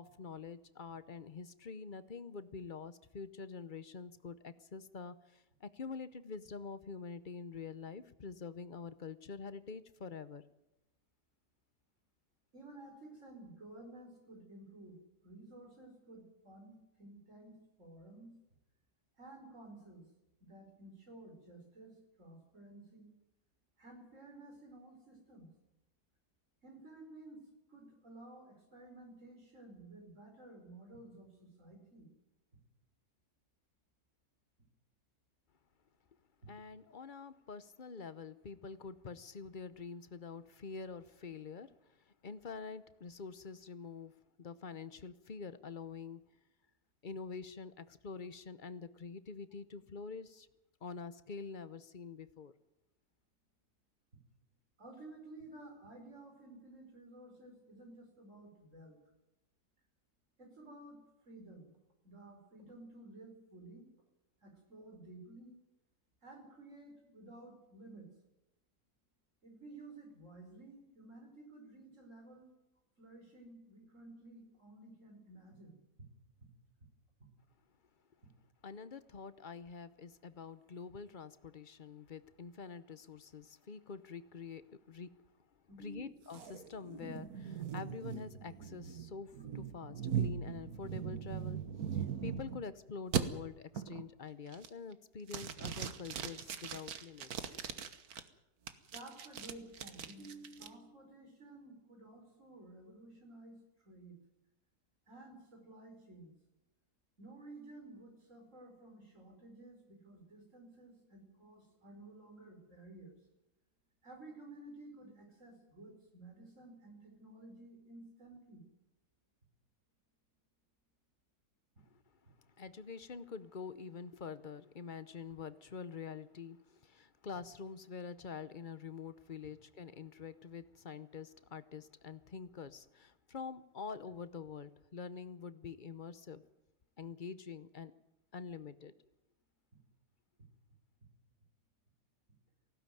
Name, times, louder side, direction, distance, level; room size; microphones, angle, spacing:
voice 1, 0.0-10.4 36.5-44.1 44.4-46.2 47.0-50.5 50.8-52.5 78.6-85.1 85.8-91.6 91.9-97.5 121.8-122.0 122.6-136.4 137.0-137.9 138.3-138.9, left 5 dB, 40° left, 0.7 m, -46 dB
voice 2, 12.5-18.3 19.2-20.1 20.4-23.1 23.8-25.5 26.6-32.1 36.4-36.5 54.8-59.0 60.4-61.8 62.0-63.9 64.4-65.6 66.2-68.1 69.4-72.5 73.0-75.8 85.7-86.1 98.9-104.2 105.1-106.4 107.2-113.2 114.0-118.7, right 2 dB, 50° right, 5.3 m, -54 dB
sound 1, 86.3-92.6 93.1-93.2 93.7-94.1 94.5-94.9 95.3-98.2 98.7-100.7, right 8 dB, 70° right, 1.6 m, -40 dB
18.5 x 16.0 x 9.2 m
omnidirectional pair, 1.7 m